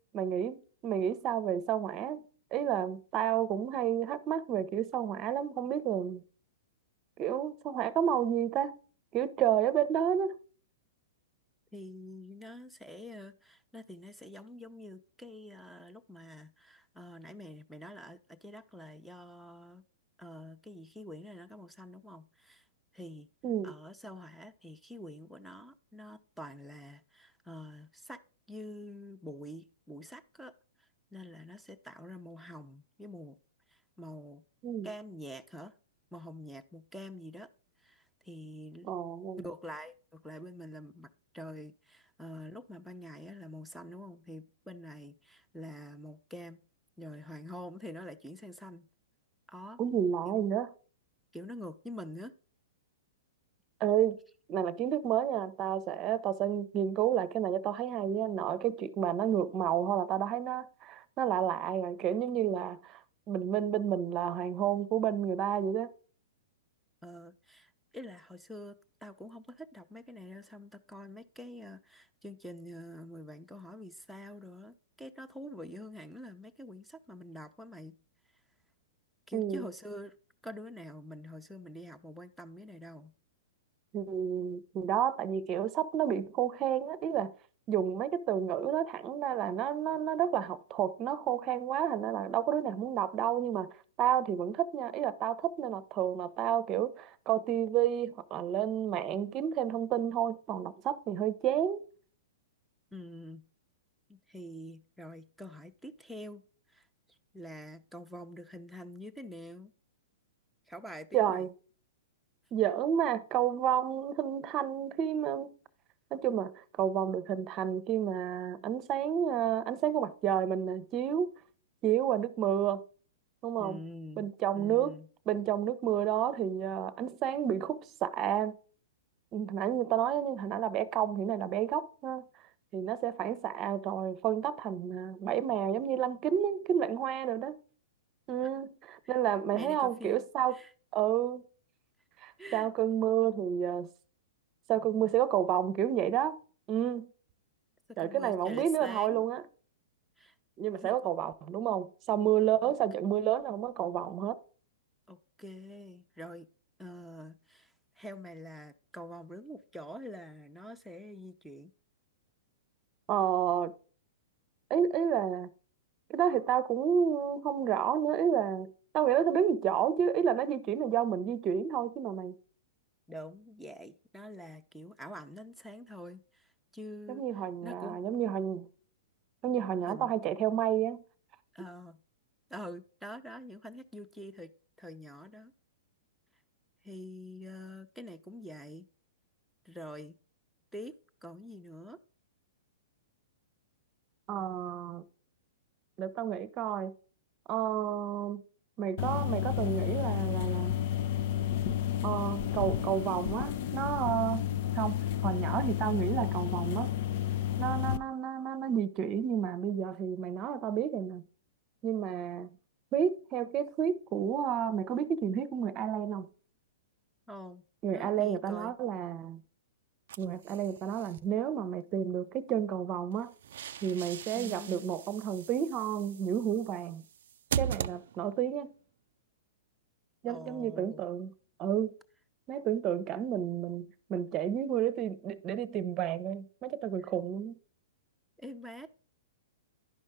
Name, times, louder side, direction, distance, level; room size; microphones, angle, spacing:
voice 1, 0.1-2.2 2.5-6.2 7.2-8.7 9.1-10.4 23.4-23.7 34.6-34.9 38.8-39.4 49.8-50.7 53.8-54.2 54.5-63.0 63.3-65.9 79.3-79.6 83.9-87.3 87.7-93.7 94.0-101.8 111.1-111.5 112.5-115.5 116.1-121.3 121.8-122.8 123.4-123.8 124.2-124.9 125.3-128.6 129.3-132.2 132.7-137.6 138.3-140.6 140.9-141.4 142.2-143.9 144.7-146.4 146.7-147.1 148.0-149.4 150.6-154.4 163.1-163.7 164.7-165.5 166.1-168.7 168.9-172.4 177.1-178.7 179.4-181.0 194.3-195.0 196.0-196.9 197.5-198.4 198.8-200.7 201.7-201.8 202.0-204.4 204.8-206.9 207.6-211.2 211.8-212.5 212.9-216.3 217.8-219.4 220.2-223.3 223.8-227.0 227.6-228.7 230.2-231.3 231.6-231.9 232.5-237.5, right 9 dB, 35° right, 0.8 m, -30 dB
voice 2, 11.7-19.8 20.2-22.6 22.9-23.3 23.6-28.2 28.5-30.5 30.8-33.4 33.7-34.4 34.8-35.7 36.1-37.5 37.8-38.9 39.4-46.6 47.0-48.9 49.5-49.8 50.3-50.4 51.3-52.3 67.0-68.7 69.0-78.0 79.3-80.2 80.4-83.1 102.9-103.4 104.1-106.4 106.7-106.9 107.3-109.7 110.7-111.5 123.6-125.1 139.0-139.2 139.5-140.3 140.5-140.7 142.4-142.7 147.9-149.2 150.2-150.3 150.8-151.1 152.6-152.7 155.1-156.5 156.8-161.7 173.1-177.2 177.6-178.0 179.8-180.1 181.5-182.0 182.5-184.5 184.8-185.5 186.8-188.9 189.6-190.2 190.7-191.0 191.2-192.0 217.3-217.6 217.9-218.7 224.3-224.9 230.3-231.0 238.4-238.9, left 1 dB, ahead, 0.7 m, -46 dB
sound 1, 199.0-208.0, left 11 dB, 55° left, 0.6 m, -31 dB
sound 2, 220.1-221.2 223.1-228.5, right 8 dB, 70° right, 0.3 m, -39 dB
10.5 x 5.4 x 3.6 m
hypercardioid pair, 120°, 0 cm